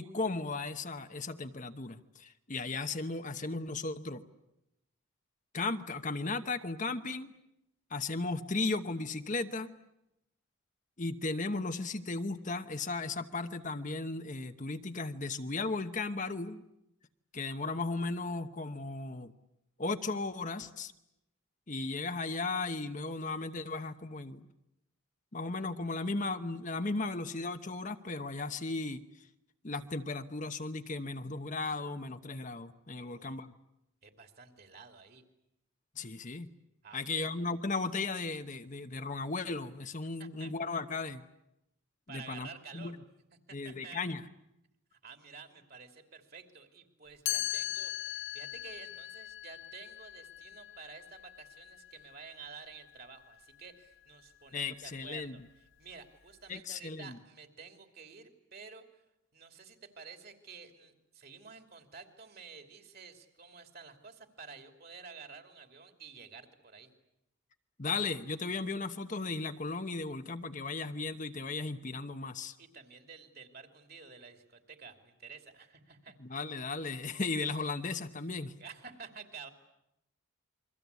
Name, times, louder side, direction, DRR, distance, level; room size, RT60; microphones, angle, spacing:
voice 1, 0.0-4.2 5.5-7.3 7.9-9.7 11.0-16.6 17.3-19.3 19.8-20.9 21.7-24.5 25.3-29.0 29.6-33.5 36.0-36.5 36.9-41.2 42.1-42.5 42.7-42.9 43.5-44.2 54.5-55.4 56.5-57.2 67.8-72.5 76.2-78.5, left 3 dB, 35° left, 8 dB, 1.0 m, -36 dB
voice 2, 33.0-33.4 34.0-35.2 36.8-37.2 40.2-40.5 42.1-43.0 43.5-44.1 44.9-59.0 59.3-66.9 72.6-76.2 78.6-79.5, right 5 dB, 45° right, 6 dB, 2.9 m, -51 dB
Chime, 47.3-53.1, left 13 dB, 60° left, 1.6 m, -40 dB
29.0 x 23.5 x 8.3 m, 0.85 s
head